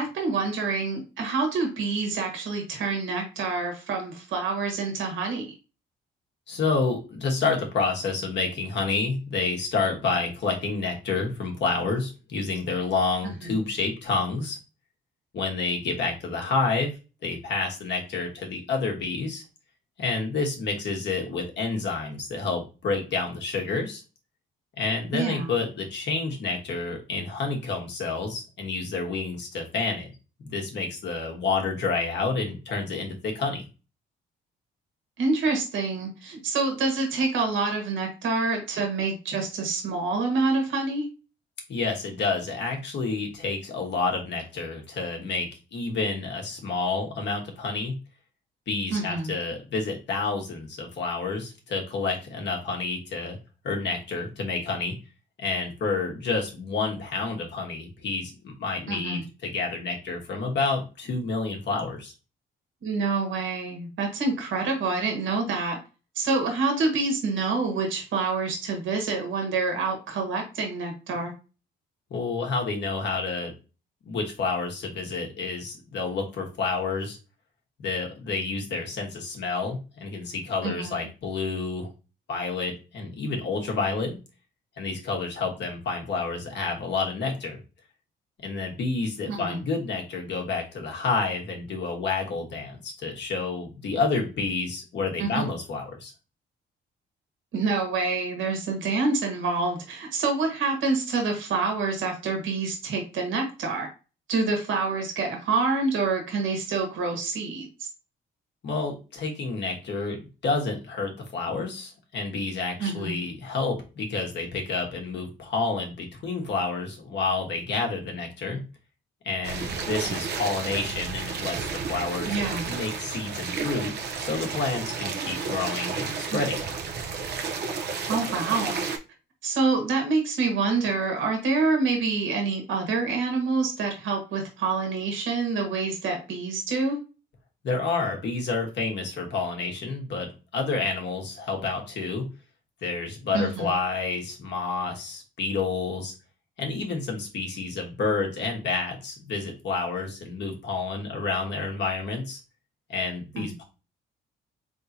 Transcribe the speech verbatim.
I've been wondering, how do bees actually turn nectar from flowers into honey? So, to start the process of making honey, they start by collecting nectar from flowers using their long Uh-huh. tube shaped tongues. When they get back to the hive, they pass the nectar to the other bees, and this mixes it with enzymes that help break down the sugars. And then they Yeah. put the changed nectar in honeycomb cells and use their wings to fan it. This makes the water dry out and turns it into thick honey. Interesting. So, does it take a lot of nectar to make just a small amount of honey? Yes, it does. It actually takes a lot of nectar to make even a small amount of honey. Bees have Hmm. to visit thousands of flowers to collect enough honey to or nectar to make honey. And for just one pound of honey, bees might Hmm. need to gather nectar from about two million flowers. No way. That's incredible. I didn't know that. So, how do bees know which flowers to visit when they're out collecting nectar? Well, how they know how to which flowers to visit is they'll look for flowers. They they use their sense of smell and can see colors Hmm. like blue, violet, and even ultraviolet. And these colors help them find flowers that have a lot of nectar. And then bees that Hmm. find good nectar go back to the hive and do a waggle dance to show the other bees where they found Hmm. those flowers. No way. There's a dance involved. So, what happens to the flowers after bees take the nectar? Do the flowers get harmed or can they still grow seeds? Well, taking nectar doesn't hurt the flowers, and bees Hmm. actually help because they pick up and move pollen between flowers while they gather the nectar. And this is pollination and lets the flowers Yeah. make seeds and fruit so the plants can keep growing and spreading. Oh, wow. So, that makes me wonder, are there maybe any other animals that help with pollination the ways that bees do? There are. Bees are famous for pollination, but other animals help out too. There's Hmm. butterflies, moths, beetles, and even some species of birds and bats visit flowers and move pollen around their environments. And these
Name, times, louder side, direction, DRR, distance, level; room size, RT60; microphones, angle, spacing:
voice 1, 0.0-5.5 13.5-13.6 25.1-25.5 35.2-41.1 48.9-49.3 58.9-59.2 62.8-65.8 66.1-71.3 80.6-81.0 89.3-89.6 95.2-95.4 97.5-103.9 104.3-107.9 112.8-113.2 122.2-122.7 126.3-126.4 128.1-128.8 129.4-137.0 143.3-143.7 153.3-153.5, right 3 dB, 80° right, 3 dB, 1.5 m, -27 dB
voice 2, 6.5-14.6 15.3-16.9 17.2-19.4 20.0-24.0 24.8-30.1 30.4-33.6 41.7-47.9 48.7-53.4 53.6-54.9 55.4-62.1 72.1-73.5 74.1-77.2 77.8-81.9 82.3-84.1 84.8-87.6 88.4-96.1 108.6-110.2 110.4-118.6 119.2-121.6 121.9-122.4 122.7-126.6 137.6-142.2 142.8-146.1 146.6-152.4 152.9-153.6, left 4 dB, 65° left, 1 dB, 1.4 m, -29 dB
sound 1, 119.4-129.0, right 5 dB, 55° right, 0.8 m, -32 dB
3.9 x 3.5 x 2.8 m, 0.31 s
cardioid pair, 90°, 20 cm